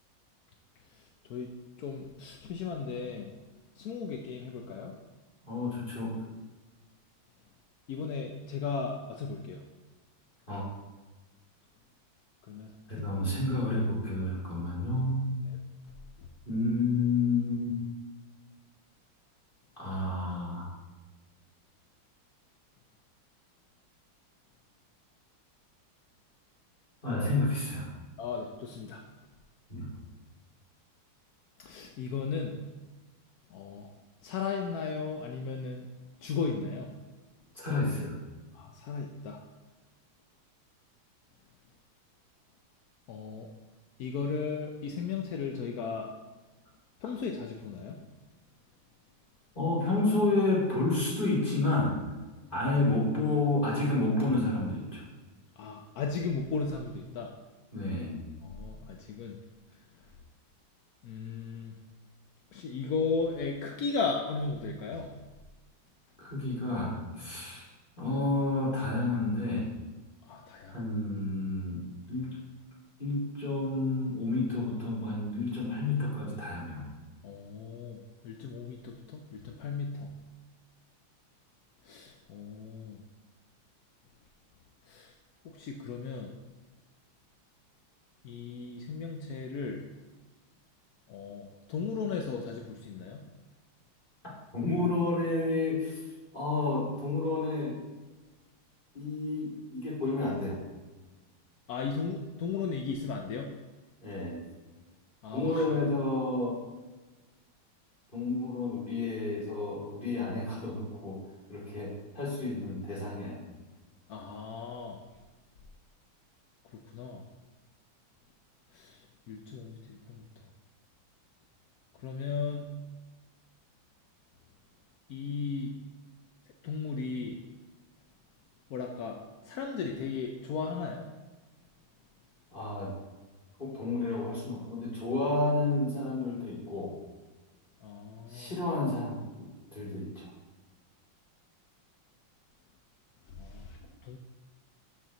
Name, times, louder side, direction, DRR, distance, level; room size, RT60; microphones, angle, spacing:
voice 1, 1.8-3.3 3.8-4.9 7.9-9.6 12.5-13.1 15.5-15.6 28.2-29.0 31.6-32.6 33.5-33.9 34.2-35.9 36.2-36.9 38.5-39.4 43.1-43.5 44.0-46.1 47.0-48.0 55.6-57.3 58.4-59.4 61.0-61.7 62.5-65.1 70.3-70.8 77.2-78.0 78.2-80.1 81.8-83.0 84.9-85.1 85.6-86.3 88.2-89.8 91.1-93.2 101.7-103.5 105.2-105.7 114.1-115.0 116.7-117.2 118.7-119.0 119.3-120.2 122.0-122.7 125.1-125.7 126.6-127.4 128.7-129.2 129.5-131.0 137.8-138.5 143.4-143.8 144.0-144.2, left 5 dB, 70° left, 2 dB, 0.9 m, -36 dB
voice 2, 5.4-6.2 10.5-10.6 12.9-15.4 16.4-17.8 19.8-20.7 27.0-27.9 29.7-29.9 37.5-38.2 49.5-52.0 52.5-55.0 57.7-58.2 66.2-67.7 68.0-69.7 70.7-72.4 73.0-76.9 94.5-96.0 96.3-97.8 98.9-100.6 104.0-104.4 105.3-106.6 108.1-111.2 111.5-113.4 132.5-132.9 133.6-137.0 138.3-140.3, left 2 dB, 25° left, -7 dB, 3.0 m, -30 dB
12.0 x 4.7 x 4.0 m, 1.2 s
omnidirectional pair, 2.2 m